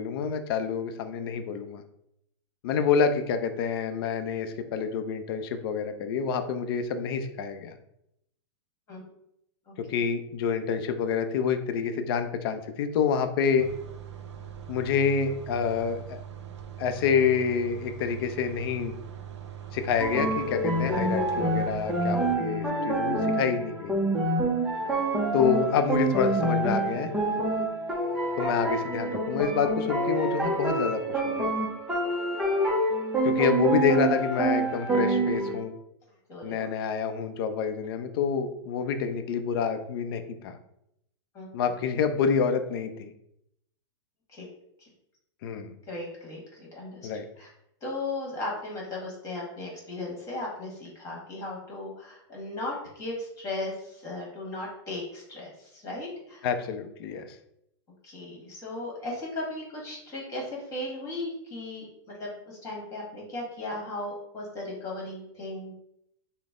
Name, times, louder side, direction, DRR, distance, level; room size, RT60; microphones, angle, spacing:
voice 1, 0.0-1.8 2.6-7.8 9.9-13.7 14.7-16.2 16.8-18.9 19.7-24.0 25.3-27.1 28.4-31.5 33.2-35.7 36.4-40.6 41.5-43.1 45.4-45.7 47.0-47.3 56.4-57.3, left 6 dB, 55° left, 8 dB, 0.5 m, -27 dB
sound 1, 13.6-22.3, right 9 dB, 80° right, 0.5 m, -42 dB
sound 2, 20.0-35.6, right 1 dB, 5° right, 0.5 m, -27 dB
voice 2, 36.3-36.7 41.3-41.5 44.3-44.5 44.8-44.9 45.9-47.0 47.4-47.5 47.8-56.4 58.0-65.7, left 2 dB, 20° left, -3 dB, 1.4 m, -36 dB
3.9 x 2.0 x 3.6 m, 0.77 s
hypercardioid pair, 145°, 15 cm